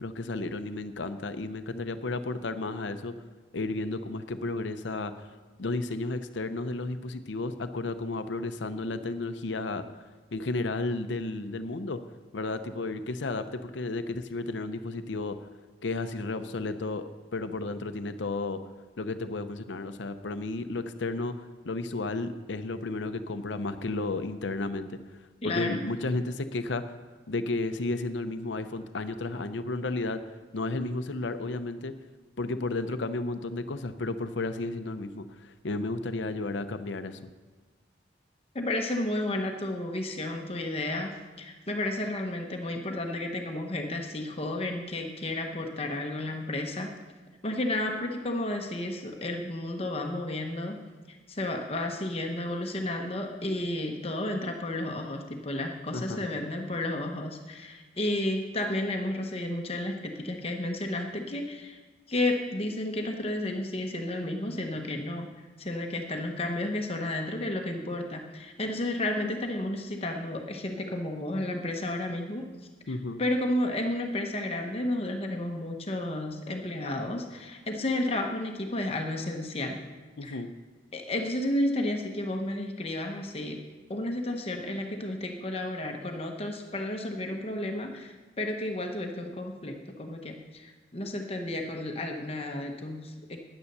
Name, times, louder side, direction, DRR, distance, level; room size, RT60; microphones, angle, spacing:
voice 1, 0.0-3.1 3.5-5.3 5.6-9.8 10.3-12.0 12.3-15.4 15.8-18.6 19.0-21.3 21.6-27.0 27.3-30.2 30.5-31.9 32.4-37.2 55.9-56.3 72.9-73.2 80.2-80.5, left 2 dB, 75° left, 10 dB, 0.7 m, -33 dB
voice 2, 25.4-25.9 38.5-46.9 47.4-50.8 51.1-61.8 62.1-65.3 65.6-72.4 72.9-79.8 80.2-80.4 80.9-83.6 83.9-93.4, left 1 dB, 30° left, 3 dB, 1.0 m, -32 dB
9.9 x 9.7 x 6.7 m, 1.3 s
head